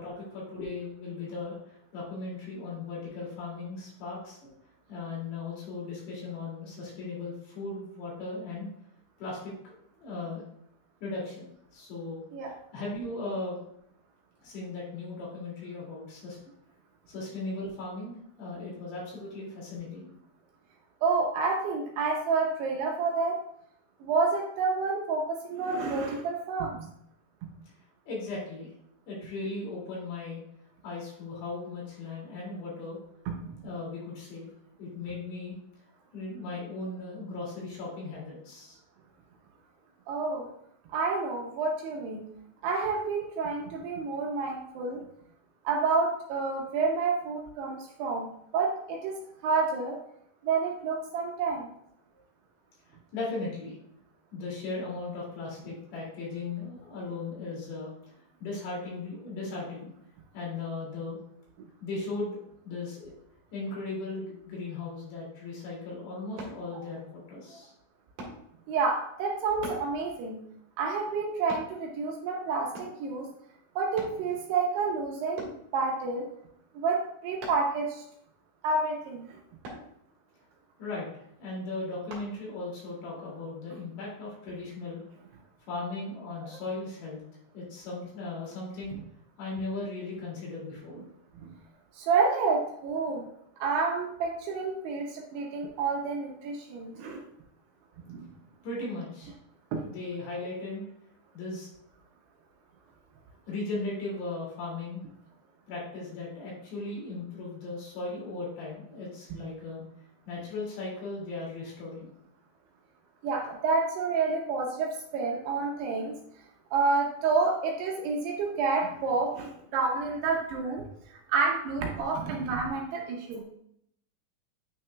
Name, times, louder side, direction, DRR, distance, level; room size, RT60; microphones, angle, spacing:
voice 1, 0.0-4.5 4.9-8.7 9.2-9.5 10.0-10.4 11.0-12.2 12.7-13.6 14.4-16.4 17.1-20.1 28.1-28.7 29.1-30.4 30.8-33.0 33.6-34.5 34.8-35.6 36.1-38.8 53.1-53.8 54.3-57.9 58.4-59.9 60.3-61.2 61.8-62.4 62.6-63.1 63.5-67.7 80.8-81.1 81.4-85.0 85.7-87.2 87.5-89.0 89.4-91.0 98.6-99.3 99.8-100.8 101.3-101.7 103.5-105.0 105.7-109.8 110.3-112.1, left 3 dB, 70° left, -5 dB, 4.6 m, -37 dB
voice 2, 21.0-23.4 24.0-26.9 33.3-33.5 40.1-40.5 40.9-42.3 42.6-45.0 45.7-48.3 48.5-49.1 49.4-50.0 50.4-51.7 67.5-67.6 68.7-70.4 70.8-73.3 73.8-76.3 76.8-78.0 78.6-79.4 86.5-86.6 91.4-91.5 92.0-93.2 93.6-97.2 98.1-98.3 99.7-99.8 113.2-116.1 116.7-120.8 121.1-123.4, right 4 dB, 80° right, 1 dB, 2.6 m, -29 dB
sound 1, 66.4-66.6 68.2-68.4 69.6-69.9 71.5-71.7 72.7-73.0 74.0-74.2 75.4-75.6 77.4-77.7 79.6-79.9 82.1-82.3 82.9-83.0, right 2 dB, 55° right, 2.8 m, -41 dB
9.3 x 5.9 x 2.3 m, 0.73 s
omnidirectional pair, 5.2 m